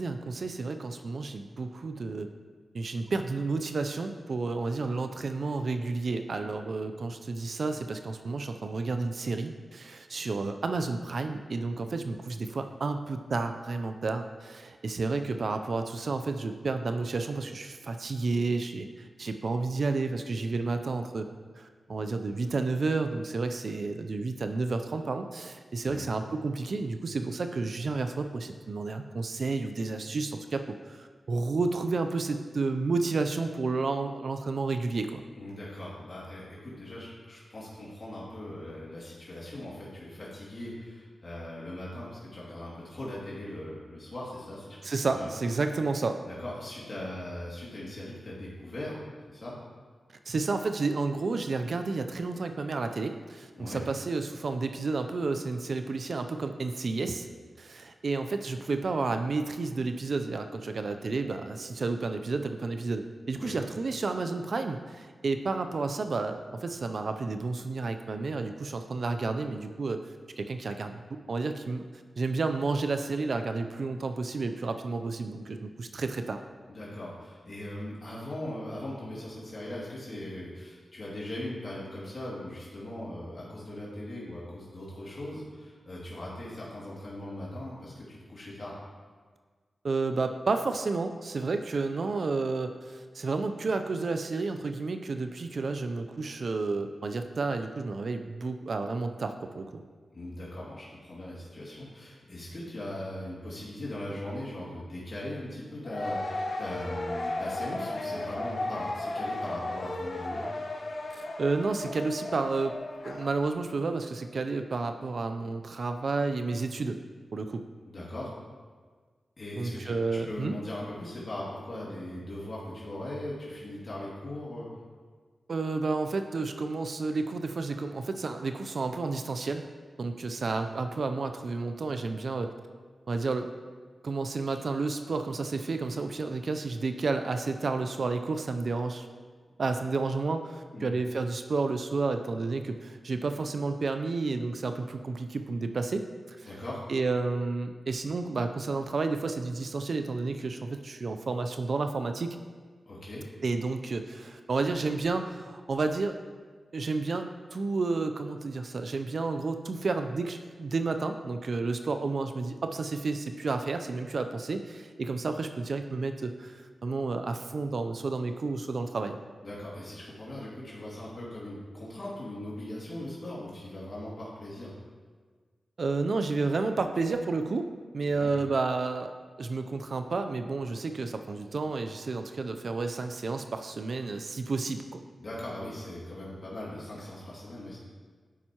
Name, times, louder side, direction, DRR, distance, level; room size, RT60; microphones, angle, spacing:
voice 1, 0.0-2.3 2.7-21.3 21.6-35.2 44.8-46.2 50.3-57.3 57.6-70.0 70.4-71.8 72.2-76.4 89.8-99.8 111.1-112.8 113.0-117.0 117.3-117.6 119.6-120.6 125.5-129.6 130.0-132.5 133.1-133.5 134.0-139.1 139.6-146.6 146.9-152.4 153.4-156.2 156.7-169.2 175.8-179.1 179.4-185.0, right 3 dB, 65° right, 7 dB, 0.5 m, -31 dB
voice 2, 35.3-44.8 45.1-45.3 46.2-49.0 49.3-49.5 53.6-53.8 63.4-63.6 76.7-88.8 100.1-110.4 117.8-118.3 119.4-124.7 140.7-140.9 146.4-146.8 152.9-153.2 169.4-174.7 178.1-178.3 185.2-187.8, left 1 dB, 45° left, -7 dB, 2.4 m, -39 dB
sound 1, 105.8-113.5, left 2 dB, 65° left, 1.0 m, -35 dB
12.0 x 5.4 x 2.9 m, 1.5 s
cardioid pair, 55°, 0 cm